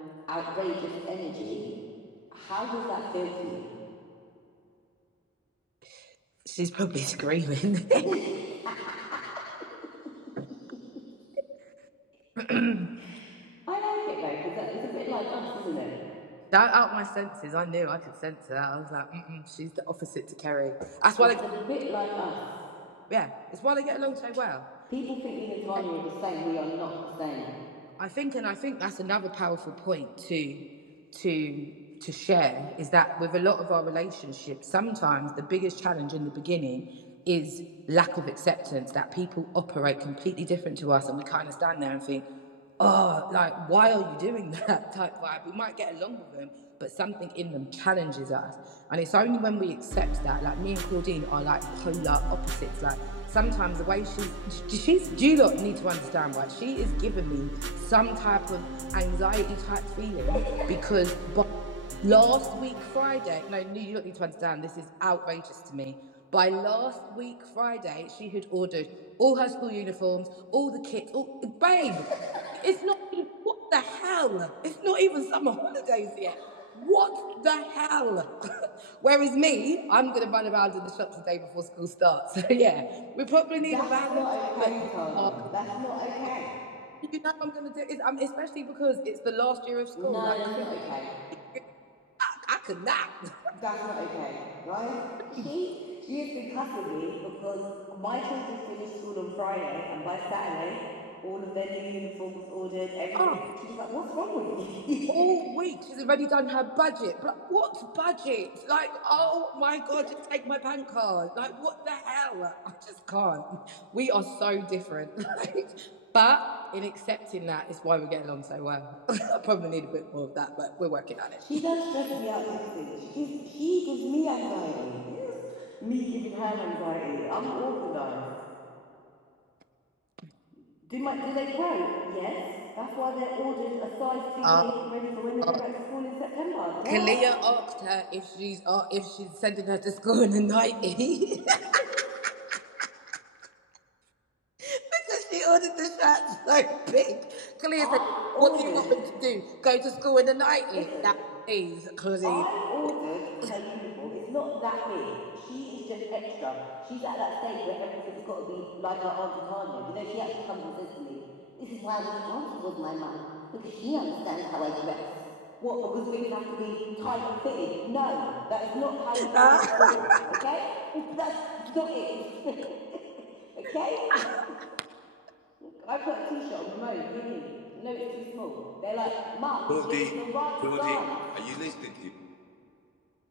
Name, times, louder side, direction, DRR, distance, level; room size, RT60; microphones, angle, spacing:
voice 1, 0.3-1.7 2.3-3.7 7.9-11.0 13.0-13.4 13.7-15.9 21.2-22.4 24.9-27.5 60.3-60.9 71.8-72.7 76.3-76.6 83.7-86.5 90.0-91.1 93.5-100.8 101.2-103.2 103.6-105.0 121.4-128.3 130.9-137.2 141.8-141.9 147.8-148.8 150.7-151.1 152.2-155.1 155.3-161.2 161.5-163.2 163.5-165.0 165.6-169.5 169.8-169.9 170.4-170.7 170.9-172.6 172.9-173.0 173.3-174.0 175.6-177.5 177.8-181.1, left 1 dB, 25° left, -6 dB, 4.2 m, -33 dB
voice 2, 6.5-8.0 10.4-10.5 12.4-12.9 16.5-21.4 23.1-24.6 28.0-30.6 31.1-31.7 32.0-36.8 37.3-37.5 37.9-42.2 42.8-46.5 46.8-48.5 48.9-53.0 53.3-57.5 57.8-58.6 58.9-60.4 60.8-61.1 61.3-61.4 62.0-65.4 65.7-65.9 66.3-68.9 69.2-70.3 70.5-72.0 72.6-76.4 76.8-77.1 77.4-82.8 83.1-84.2 84.6-84.7 85.2-85.3 87.2-90.4 92.2-93.5 95.4-95.5 103.1-103.4 105.1-112.5 113.1-115.9 116.1-116.4 116.7-121.4 134.4-134.6 136.9-141.8 142.5-142.9 144.6-147.9 148.4-148.8 149.2-151.1 151.5-152.4 153.4-153.5 169.1-170.4 173.6-173.7 174.1-174.4, right 3 dB, 45° right, 11 dB, 0.8 m, -26 dB
sound 1, 49.9-63.7, right 1 dB, 65° right, 1.2 m, -34 dB
voice 3, 179.7-180.2 180.6-181.0 181.3-182.1, left 4 dB, 85° left, 7 dB, 1.5 m, -32 dB
26.0 x 21.0 x 9.1 m, 2.5 s
head